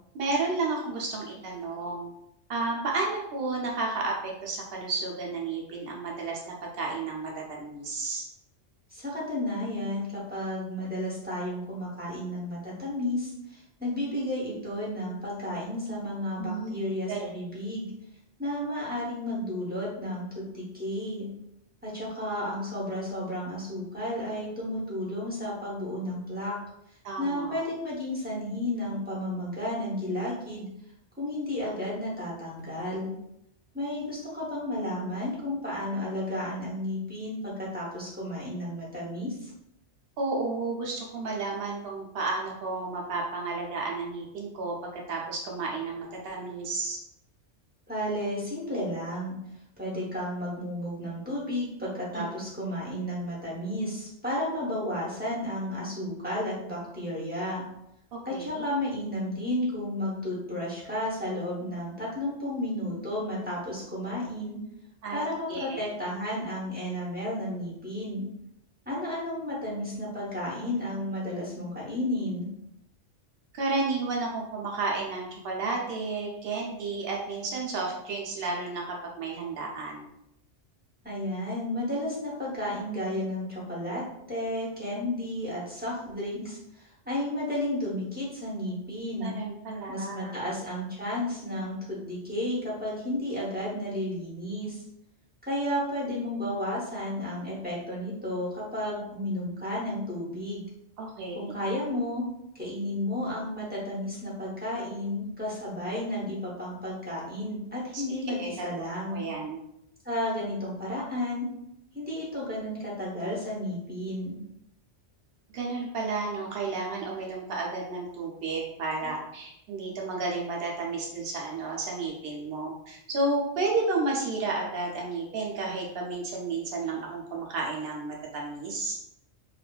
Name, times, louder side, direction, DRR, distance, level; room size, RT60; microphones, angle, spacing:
voice 1, 0.1-2.1 2.5-8.2 16.4-16.7 17.1-17.2 27.0-27.6 40.2-47.0 52.1-52.3 58.1-58.7 65.0-65.2 65.5-65.8 73.5-80.1 89.2-90.3 101.0-101.4 107.9-108.7 109.1-109.6 115.5-129.0, right 3 dB, 60° right, -1 dB, 0.8 m, -32 dB
voice 2, 8.9-17.9 18.4-21.3 21.8-26.6 27.2-30.7 31.2-33.1 33.7-39.5 47.9-49.4 49.8-57.6 58.3-64.6 65.1-68.3 68.9-72.5 81.0-89.4 89.9-94.8 95.4-100.6 101.3-102.2 102.5-109.2 110.0-111.5 111.9-114.4 119.0-119.1, left 1 dB, 10° right, -6 dB, 0.6 m, -32 dB
2.5 x 2.4 x 2.2 m, 0.79 s
omnidirectional pair, 1.2 m